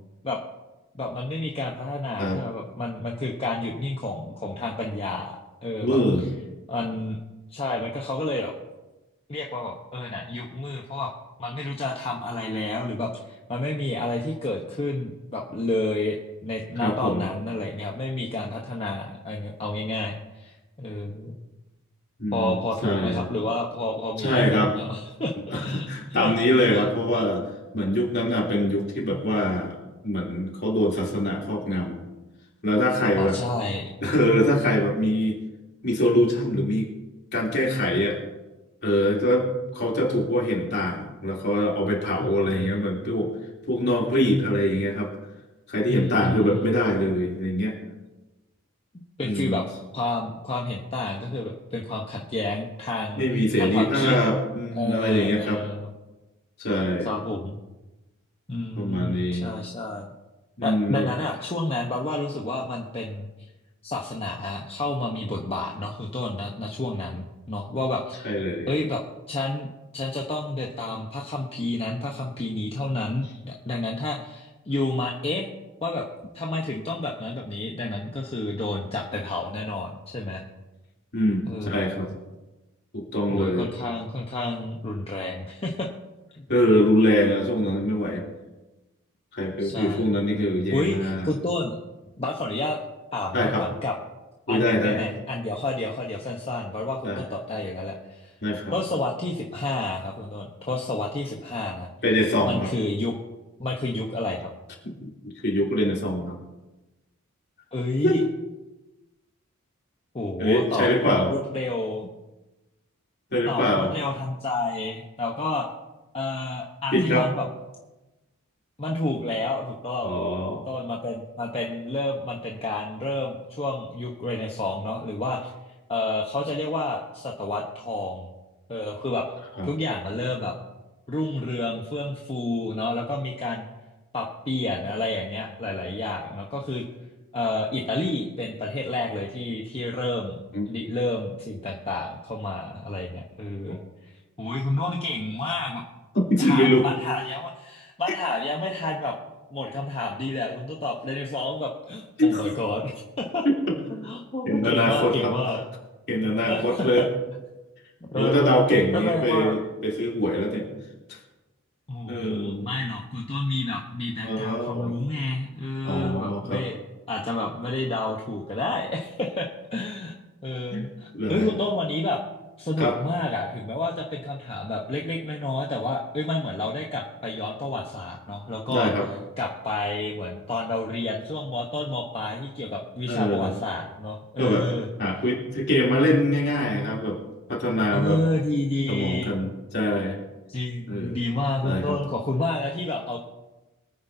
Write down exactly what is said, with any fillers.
แบบแบบมันไม่มีการพัฒนาใช่ไหมครับแบบมันมันคือการหยุดนิ่งของของทางปัญญาเออแบบอืมมันใช่มันก็เขาก็เลยแบบเรียกว่าแบบเออน่ะยุคมืดเพราะว่ามันไม่รู้จะทำอะไรแล้วหรือแบบมันไม่มีอะไรที่เกิดขึ้นแบบเลยในณตอนครับผมนั้นอะไรเงี้ยครับไม่มีการพัฒนาเอาเอาง่ายๆเอออืมพอพอถูใช่กไหมครับหรือว่าพอพอมีใช่ครับ เสริมเนาะ ตามนี้เลยครับเพราะว่าเหมือนยุคนั้นน่ะเป็นยุคที่แบบว่าเหมือนเขาโดนศาสนาครอบงำแล้วถ้าใครแบบ อ๋อใช่ เออถ้าใครแบบมีมีโซลูชันหรือมีการแก้ไขอ่ะเออแล้วเขาจะถูกว่าเห็นต่างแล้วเขาเอาไปเผาอะไรเงี้ยแบบพวกพวกนอกรีดอะไรอย่างเงี้ยครับใครที่อืเห็นต่างคือแบบไม่ได้ม เลยอะไรเงี้ยเป็นอืมฟีลแบบความความเห็นต่างก็คือแบบเป็นความขัดแย้งทางไม่มีเสทางครีภาวามคิดพอืมเอออะไรอย่างเงี้ยเออครับใช่ครับผมอืมประมาณนี้ใช่ใช่ดังอืมดังนั้นอ่ะช่วงนั้นบัดว่ารู้สึกว่ามันเป็นศาสนาเข้ามามีบทบาทเนาะคุณต้นนะณช่วงนั้นเนาะว่าแบบใช่เลยเอ้ยแบบฉันฉันจะต้องเดินตามพระคัมภีร์นั้นพระคัมภีร์นี้เท่านั้นดังนั้นถ้าอยู่มาเอ๊ะว่าแบบทำไมถึงต้องแบบนั้นแบบนี้ดังนั้นก็คือโดนจับไปเผาแน่นอนใช่ไหม อืมเใช่ครับออถูกต้องโอ้เลย ยค่อนข้างค่อนข้างรุนแรง เออรุนแรงอะช่วงนั้นไม่ไหวใครไปใช่ฟิลช่วงนั้นนี่คือแย่อุ้ยมากคุณต้นบัสขออนุญาตถามได้ครับย้อนกลับอันหอุ้ยได้ได้นึ่งได้ไหมอันเดียวข้อเดียวข้อเดียวสั้นๆเพราะว่าคุณต้นตอบได้อย่างนั้นแหละได้ครับทศวรรษที่สิบห้าครับคุณต้นทศวรรษที่สิบห้านะเป็นในซองครับมันคือยุคมันคือยุคอะไรครับคือยุคเรเนซองส์ครับเอ้ยโหเอ้ยตอบใช่หรือเปล่ารวดเร็ว ใช่หรือเปล่าตอบรวดเร็วทันใจแล้วก็เอ่ออันผิดครับที่มันแบบมันถูกแล้วถูกต้องอ๋อคุณต้นมันเป็นมันเป็นเริ่มมันเป็นการเริ่มช่วงยุคเรเนซองส์เนาะหรือว่าเอ่อเขาจะเรียกว่าศตวรรษทองเออคือแบบครับทุกอย่างมันเริ่มแบบรุ่งเรืองเฟื่องฟูเนาะแล้วก็มีการปรับเปลี่ยนอะไรอย่างเงี้ยหลายๆอย่างแล้วก็คือ เอ่ออิตาลีเป็นประเทศแรกเลยที่ที่เริ่มอืมริเริ่มสิ่งต่างๆเข้ามาอะไรเนี่ยเออโอ้ยคุณโน้ตเก่งมากแบบถามไม่รู้บัตรถามยังว่าบัตรถามยังไม่ทันแบบหมดคำถามดีแหละคุณต้องตอบในสองแบบโอ้ my god โอ้เห็นอนาเก่งมากคตครับเก่งมาก เห็นอนาคตเลย เออโอ้ถ้าเดาเก่งนี่ไปแสดงว่าไปซื้อหวยแล้วเนี่ยโอ้เอไม่อหรอกคุณต้นมีแบบมีแบ็อ๋กกราวด์ความรู้อไงเอออ๋อแบบไม่ครับอาจจะแบบไม่ได้เดาถูกก็ได้ เออได้เฮ้ยคุณต้นวันนี้แบบสนุกครับมากอะถึงแม้ว่าจะเป็นคำถามแบบเล็กๆน้อยๆแต่ว่าเอ้ยมันเหมือนเราได้กลับไปย้อนประวัติศาสตร์เนาะแล้วก็ได้ครับกลับไปเหมือนตอนเราเรียนช่วงมต้นมปลายที่เกี่ยวกับวิเอชาประวัติศาอ สตร์เนาะเออก็แบบหาควิดเกมมาเล่นง่ายๆครับแบบพัฒนาเออแบบดีดีสมองกันใช่จริงเออดีมากคุได้ครับณต้นขอบคุณมากนะที่แบบเอา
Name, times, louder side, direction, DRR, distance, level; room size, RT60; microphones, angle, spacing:
voice 1, 0.9-6.0 6.7-7.2 7.5-8.5 9.3-11.1 11.4-16.2 16.4-21.4 22.3-25.9 26.2-26.3 26.7-26.9 27.1-27.3 33.2-33.9 42.2-42.9 45.9-46.7 49.2-49.6 49.9-53.3 53.6-54.2 54.7-55.9 57.0-57.6 58.5-60.1 60.6-63.3 63.8-68.3 68.7-69.0 69.3-75.5 75.8-76.0 76.3-80.4 81.4-82.0 83.3-85.9 86.3-86.4 89.6-90.1 90.7-91.8 92.2-92.8 93.1-93.9 94.5-98.3 98.7-101.9 102.4-103.1 103.6-104.5 107.7-108.2 110.1-110.9 111.2-112.1 113.4-115.7 116.1-117.4 118.8-120.2 120.7-125.5 125.9-128.3 128.7-129.3 129.6-130.5 131.1-133.6 134.1-136.8 137.3-140.4 140.7-144.1 144.4-145.8 146.4-149.2 149.5-153.4 153.9-155.6 156.4-157.0 158.0-158.6 158.9-159.5 161.9-166.8 167.1-170.1 170.4-172.2 172.6-178.9 179.4-184.9 187.9-189.3 190.5-193.2, left 2 dB, 25° left, 0 dB, 1.0 m, -29 dB
voice 2, 5.8-6.3 16.8-17.3 22.2-23.3 24.2-24.7 25.5-27.4 27.7-29.8 30.0-32.0 32.6-33.4 34.0-35.4 35.8-36.9 37.3-38.2 38.8-43.3 43.7-45.1 45.7-47.8 49.2-49.6 53.2-55.6 56.6-57.1 58.8-59.5 60.6-61.1 68.2-68.7 81.1-82.1 82.9-83.7 86.5-88.2 89.3-91.3 93.3-93.6 94.5-95.0 97.0-97.2 98.4-98.7 102.0-102.7 104.8-105.0 105.2-106.4 108.0-108.3 110.4-111.3 113.3-113.9 116.9-117.3 120.0-120.6 129.6-129.7 140.5-140.6 146.1-146.9 152.2-152.5 153.7-153.8 154.5-155.3 156.1-157.1 158.1-160.7 161.1-161.2 162.1-162.7 164.2-164.9 165.8-166.6 170.7-170.9 171.1-171.5 172.8-173.0 178.7-179.1 183.1-183.5 184.4-184.6 185.0-187.2 187.5-188.2 188.9-190.2 190.9-191.2 191.6-192.0, left 1 dB, 50° left, -2 dB, 3.0 m, -23 dB
24.0 x 9.6 x 2.7 m, 1.1 s
head